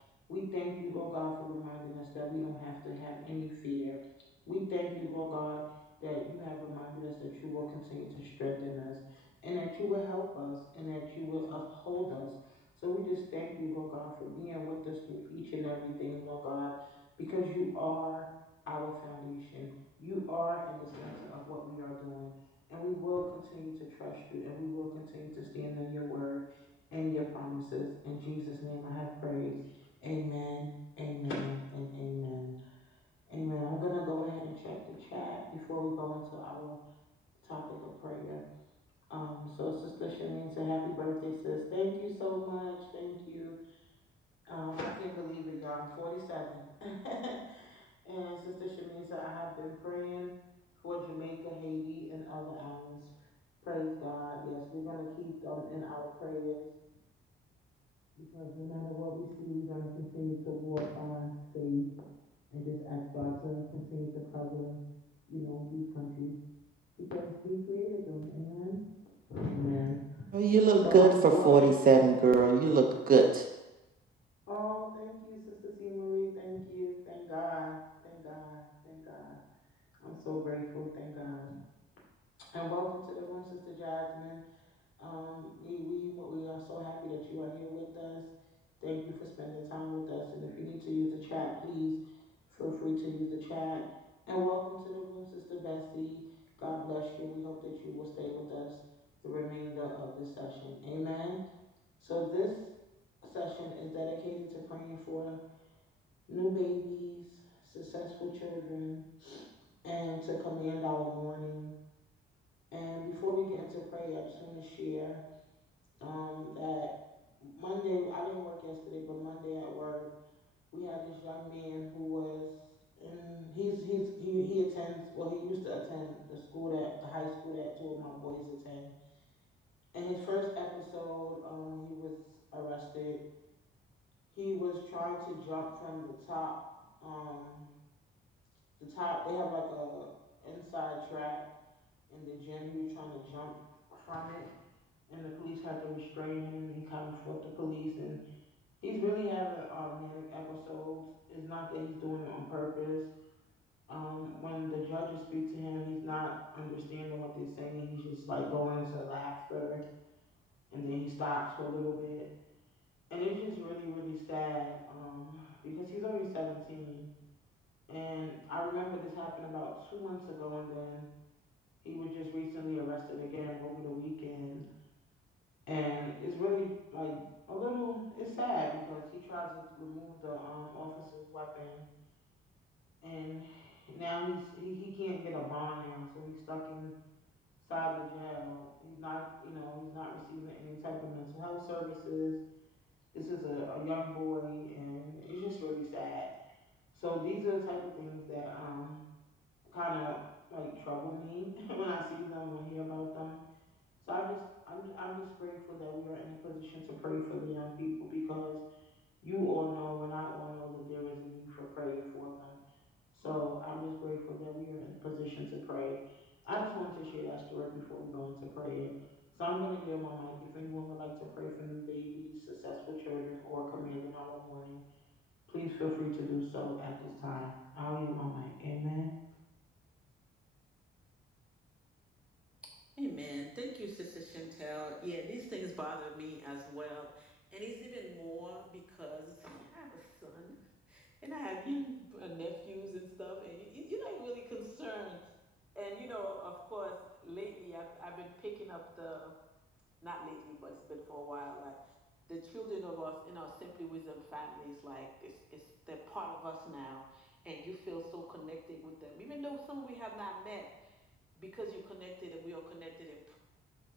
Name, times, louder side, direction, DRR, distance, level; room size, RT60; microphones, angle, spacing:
voice 1, 0.3-4.0 4.5-5.6 6.0-12.6 12.8-18.3 18.7-19.7 20.0-22.3 22.7-26.4 26.9-29.5 30.0-30.7 31.0-32.7 33.3-36.8 37.4-38.4 39.1-43.5 44.4-50.3 50.8-53.0 53.6-56.7 58.2-61.9 62.5-64.8 65.3-66.4 67.0-70.3 70.8-71.9 74.5-79.4 80.0-81.5 82.5-84.4 85.0-88.2 88.8-92.2 92.5-93.8 94.3-96.2 96.6-98.8 99.2-101.4 102.0-102.6 103.3-105.4 106.3-109.5 109.8-111.7 112.7-115.2 116.0-116.9 117.4-120.1 120.7-122.5 123.0-128.9 129.9-132.2 132.5-133.2 134.4-136.5 137.0-137.7 138.8-140.1 140.4-141.4 142.1-143.5 143.9-144.5 145.1-148.2 148.8-151.0 151.3-153.0 153.9-159.8 160.7-162.3 163.1-167.1 167.9-171.1 171.8-174.6 175.7-181.8 183.0-186.9 187.7-192.3 193.1-196.3 197.0-199.1 199.7-200.2 200.5-203.4 204.1-208.6 209.2-212.6 213.2-216.0 216.4-218.9 219.3-224.8 225.5-229.2, left 2 dB, 75° left, -3 dB, 2.5 m, -39 dB
voice 2, 70.3-73.5, right 4 dB, 45° right, 3 dB, 0.9 m, -23 dB
voice 3, 233.0-240.6 240.9-245.2 245.8-249.3 250.0-251.9 252.3-261.0 261.4-263.4, right 1 dB, 5° right, -2 dB, 1.8 m, -45 dB
11.0 x 3.8 x 3.8 m, 0.99 s
cardioid pair, 90°, 20 cm